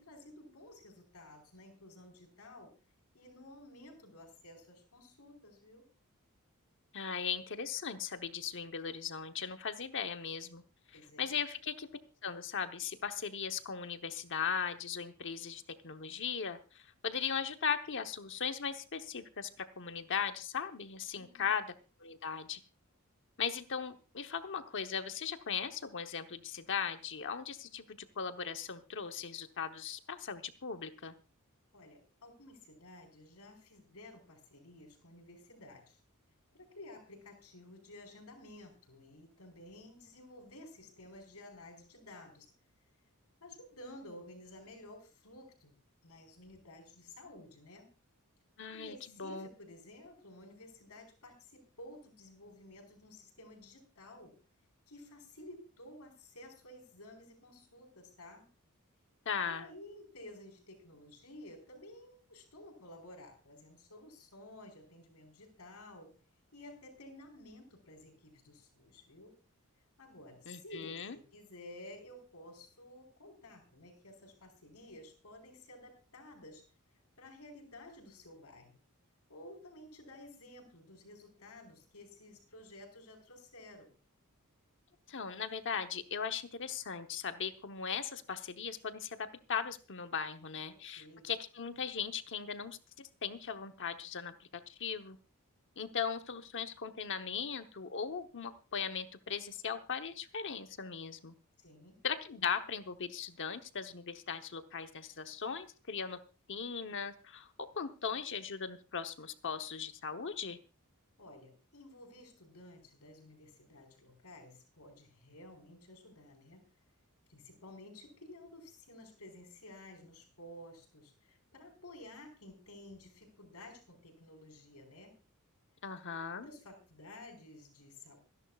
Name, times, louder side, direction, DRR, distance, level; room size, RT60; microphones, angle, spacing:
voice 1, 0.0-2.7 3.1-5.9 10.9-11.3 21.1-21.5 31.7-36.0 36.5-42.5 43.4-45.7 46.0-47.9 48.7-54.4 54.9-58.5 59.4-66.1 66.5-69.4 70.0-76.6 77.2-78.8 79.3-83.9 90.7-91.3 101.6-102.1 111.2-116.7 117.3-125.2 126.4-128.2, left 1 dB, 80° left, 0 dB, 4.3 m, -53 dB
voice 2, 6.9-10.6 10.9-11.9 12.2-21.7 22.0-22.6 23.4-31.1 48.6-49.5 59.3-59.7 70.5-71.1 85.1-95.2 95.8-101.3 102.0-106.2 106.5-110.6 125.8-126.5, left 6 dB, 55° left, 7 dB, 1.0 m, -38 dB
27.0 x 11.0 x 2.4 m, 0.33 s
head